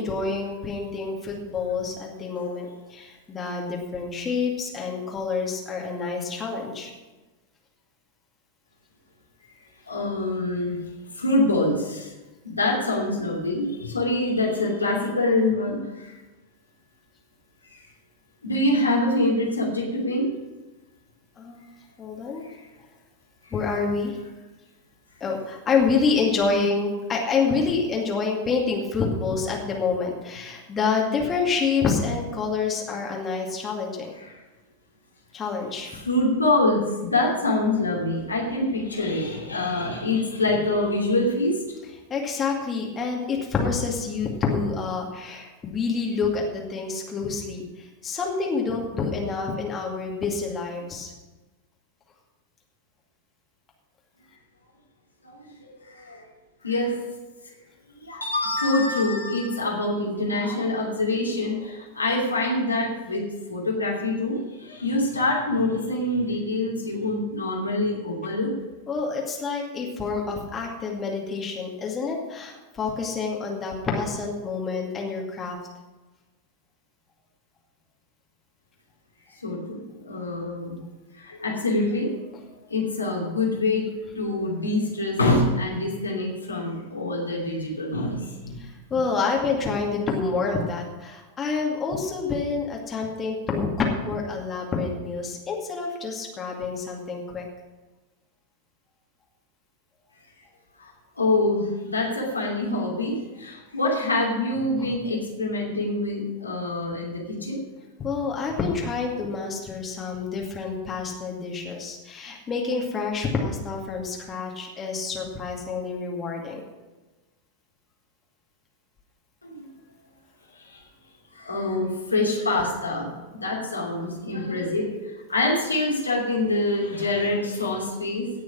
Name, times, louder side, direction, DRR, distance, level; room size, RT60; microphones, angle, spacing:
voice 1, 0.0-6.9 21.4-21.6 22.0-22.4 23.5-24.2 25.2-34.1 35.3-35.9 42.1-51.1 68.9-75.6 88.6-97.5 104.8-104.9 108.0-116.6, left 4 dB, 20° left, -1 dB, 2.3 m, -27 dB
voice 2, 9.9-10.8 11.2-12.1 12.4-16.1 18.4-20.3 22.4-22.5 26.5-26.7 34.2-34.3 35.9-41.6 55.4-55.5 55.9-56.2 56.6-57.0 58.0-68.5 79.4-80.8 81.2-82.1 82.7-83.9 84.1-88.6 100.8-100.9 101.2-107.6 119.4-119.6 120.7-120.8 121.3-125.0 125.3-128.3, left 2 dB, 80° left, -2 dB, 2.8 m, -25 dB
17.5 x 6.2 x 5.9 m, 1.2 s
figure-of-eight pair, 90°, 0 cm